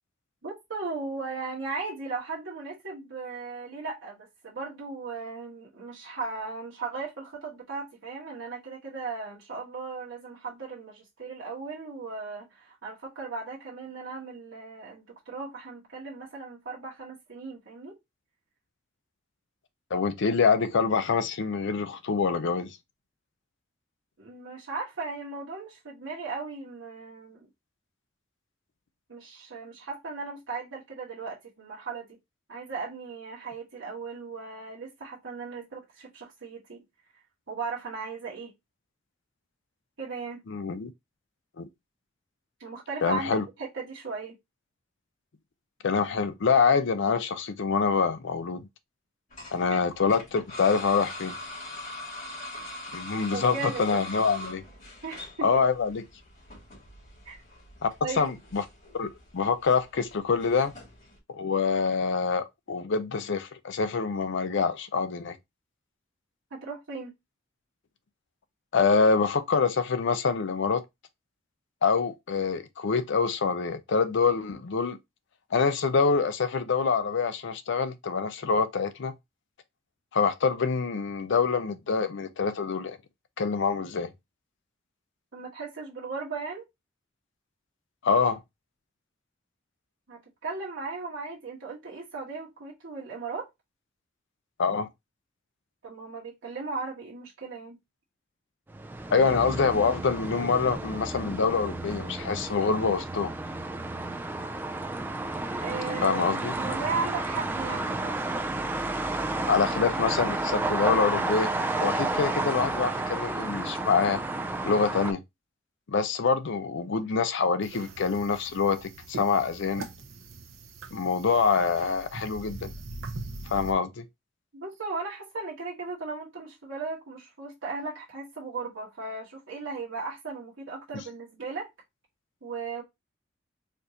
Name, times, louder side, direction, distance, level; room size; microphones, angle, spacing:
voice 1, 0.4-18.0 24.2-27.5 29.1-32.1 32.5-36.8 37.5-38.5 40.0-40.4 42.6-44.3 49.7-49.8 53.3-54.0 55.0-55.6 57.2-57.4 58.0-58.3 66.5-67.1 85.3-86.6 90.1-93.5 95.8-97.8 105.6-108.2 124.5-131.7 132.4-132.8, right 4 dB, 70° right, 1.2 m, -37 dB
voice 2, 19.9-22.8 40.5-40.9 41.6-41.7 43.0-43.4 45.8-48.7 49.5-51.3 52.9-54.6 55.4-56.0 57.8-57.9 58.1-58.6 58.9-60.7 61.3-65.4 68.7-70.8 71.8-75.0 75.5-79.2 80.1-83.0 83.4-84.1 88.0-88.4 94.6-94.9 99.1-103.3 106.0-106.5 109.4-111.5 111.8-114.2 114.6-115.2 115.9-119.9 120.9-122.7 123.5-124.1, left 5 dB, 65° left, 0.5 m, -25 dB
sound 1, 49.3-61.2, left 1 dB, 40° left, 2.1 m, -43 dB
sound 2, 98.7-115.1, right 2 dB, 10° right, 0.3 m, -31 dB
sound 3, 117.6-123.7, right 3 dB, 85° right, 0.7 m, -42 dB
4.4 x 2.6 x 2.7 m
head